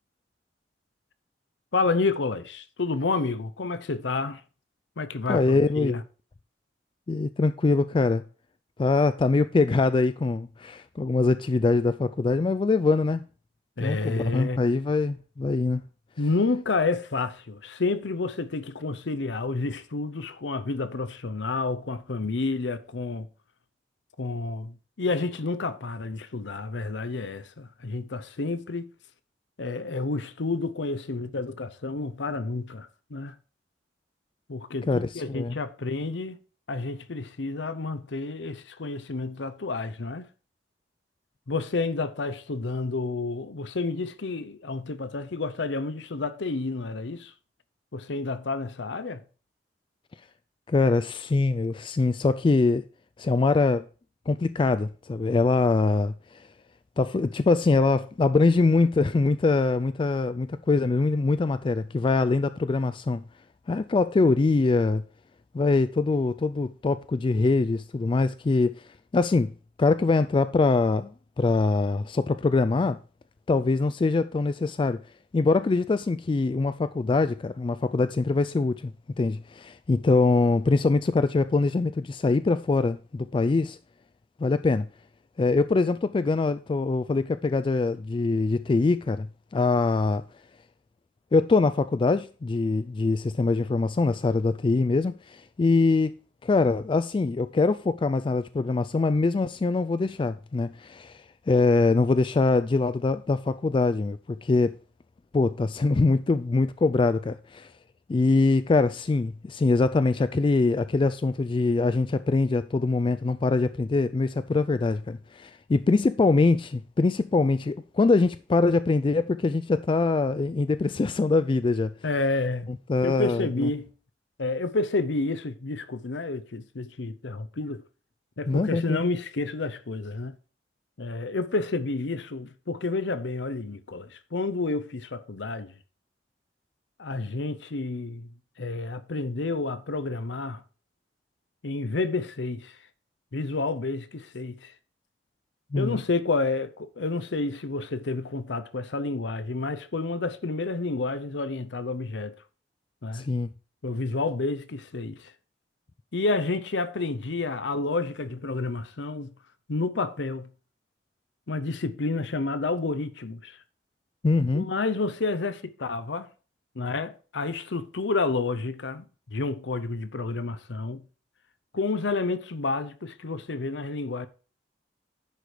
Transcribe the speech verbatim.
Fala, Nicolas. Tudo bom, amigo? Como é que você tá? Como é que vai a Aê, Luiz. família? E tranquilo, cara. Tá, tá meio pegado aí com, com algumas atividades da faculdade, mas eu vou levando, né? Tronco, barranco É, aí vai, vai indo. nunca é fácil. Sempre você tem que conciliar os estudos com a vida profissional, com a família, com, com... E a gente nunca para de estudar, a verdade é essa. A gente está sempre... É, é o estudo, o conhecimento, a educação não para nunca, né? Porque Cara, tudo que a isso é. gente aprende, a gente precisa manter esses conhecimentos atuais, não é? Você ainda está estudando. Você me disse que há um tempo atrás que gostaria muito de estudar T I, não era isso? Você ainda está nessa área? Cara, sim, meu, sim. Só que assim, é uma área complicada, sabe? Ela tá, fu- tipo assim, ela abrange muita, muita, muita, muita coisa mesmo, muita muita matéria, que vai além da programação. É aquela teoria, vai todo, todo tópico de redes, tudo mais, que, assim, o cara que vai entrar para para só para programar, talvez não seja tão necessário. Embora eu acredite, assim, que uma faculdade, cara, uma faculdade sempre vai ser útil, entende? Então, principalmente se o cara tiver planejamento de sair para fora do país, vale a pena. É, eu, por exemplo, tô pegando, a- tô- eu falei que ia pegar de, de, de T I, cara. A, eu tô na faculdade de, de sistemas de informação, nessa área da T I mesmo. E, cara, assim, eu quero focar mais na área de programação, mas mesmo assim eu não vou deixar, né? É, não vou deixar de lado da, da faculdade, meu, porque, pô, tá sendo muito, muito cobrado, cara. E, cara, sim, sim, exatamente. Aquele, aquele assunto de a gente aprende a todo momento, não para de aprender, meu, isso é pura verdade, cara. E principalmente, principalmente, quando a gente para de aprender é porque a gente já tá em em depreciação da vida já. É, Não eu tá, não, percebi. É, eu percebi isso, desculpe, né? Eu te, eu te interrompido. É não, porque senão eu tranquilo. me esqueço das coisas, né? É, eu percebi isso porque, veja bem, olha, Nicolas, quando eu fiz faculdade, a gente é, aprendeu a programar em V B seis, Visual Basic seis. Eu não Uhum. sei qual é, eu não sei se você teve contato com essa linguagem, mas foi uma das primeiras linguagens orientadas a objeto, né? Sim, Foi o Visual Basic seis. E a gente aprendia a lógica de programação no papel, uma disciplina chamada algoritmos. uhum. Mas você exercitava, né, a estrutura lógica de um código de programação com os elementos básicos que você vê nas linguagens.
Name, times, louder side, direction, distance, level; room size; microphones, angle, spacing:
voice 1, 1.7-4.4 5.0-6.0 13.8-14.6 16.2-23.3 24.2-28.9 29.6-33.4 34.5-36.4 36.7-40.3 41.5-47.3 47.9-49.2 122.0-122.7 123.0-123.9 124.4-127.8 128.4-130.4 131.0-135.7 137.0-138.3 138.6-140.6 141.6-142.8 143.3-144.7 145.8-152.4 153.0-153.3 153.8-155.3 156.1-159.4 159.7-160.5 161.5-163.6 164.5-166.3 166.8-171.1 171.7-174.3, left 3 dB, 85° left, 0.7 m, -30 dB
voice 2, 5.3-6.0 7.1-8.2 8.8-13.2 13.8-15.8 34.9-35.6 50.7-52.8 53.2-53.8 54.3-56.5 57.0-63.2 63.7-65.0 65.5-69.5 69.8-73.0 73.5-75.0 75.3-78.9 79.2-83.8 84.4-84.9 85.4-90.2 91.3-96.1 96.4-104.8 105.3-107.7 108.1-121.9 122.9-123.7 128.5-129.0 145.7-146.0 153.1-153.5 164.2-164.7, left 3 dB, 30° left, 0.3 m, -23 dB
10.5 x 5.0 x 4.7 m
head